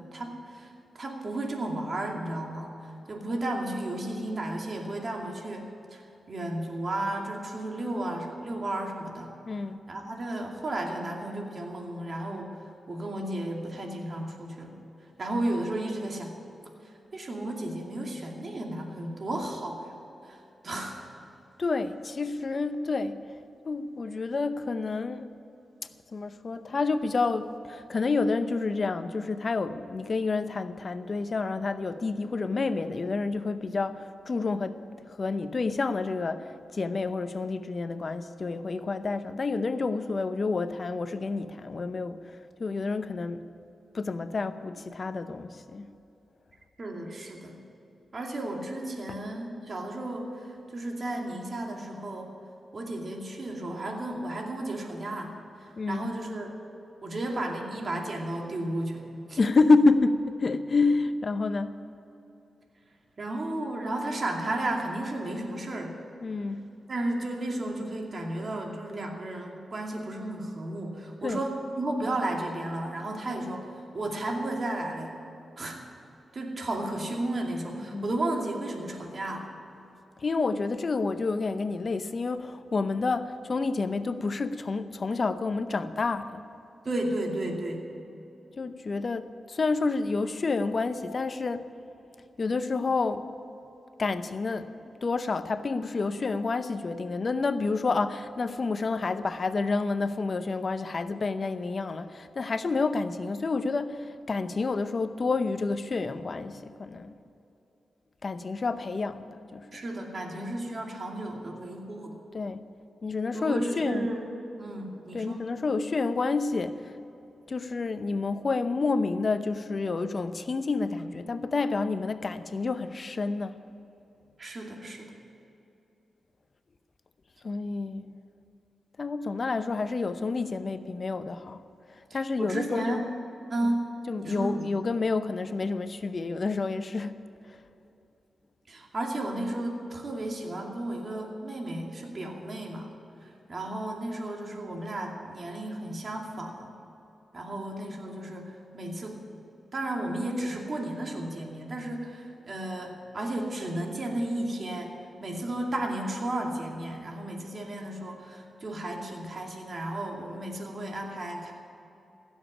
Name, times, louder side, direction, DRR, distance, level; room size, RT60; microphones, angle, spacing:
voice 1, 0.0-9.3 9.9-14.8 15.2-16.4 16.8-20.0 20.2-21.1 46.8-47.6 48.1-52.4 52.7-56.5 57.0-59.4 63.2-65.9 66.9-73.7 73.9-75.2 75.6-75.8 76.3-79.5 86.8-87.9 109.7-112.2 113.3-114.3 114.6-115.5 124.4-125.1 132.1-133.1 133.5-133.9 134.2-134.8 138.7-142.9 143.2-146.8 147.3-149.2 149.7-161.5, right 1 dB, 50° right, 1 dB, 2.4 m, -33 dB
voice 2, 9.5-9.8 21.6-23.2 23.6-25.3 26.1-34.8 35.1-42.2 42.6-43.4 43.9-45.9 55.8-56.1 59.4-61.8 66.2-66.7 71.2-71.4 77.9-78.2 80.2-86.5 88.6-91.7 92.4-93.3 94.0-94.7 95.0-107.1 108.2-109.8 112.3-112.6 113.0-114.1 115.1-116.9 117.5-123.6 127.4-128.1 129.0-131.6 132.1-133.0 134.1-137.1, left 3 dB, 50° left, 11 dB, 0.7 m, -29 dB
16.0 x 7.3 x 9.8 m, 2.8 s
cardioid pair, 70°, 0 cm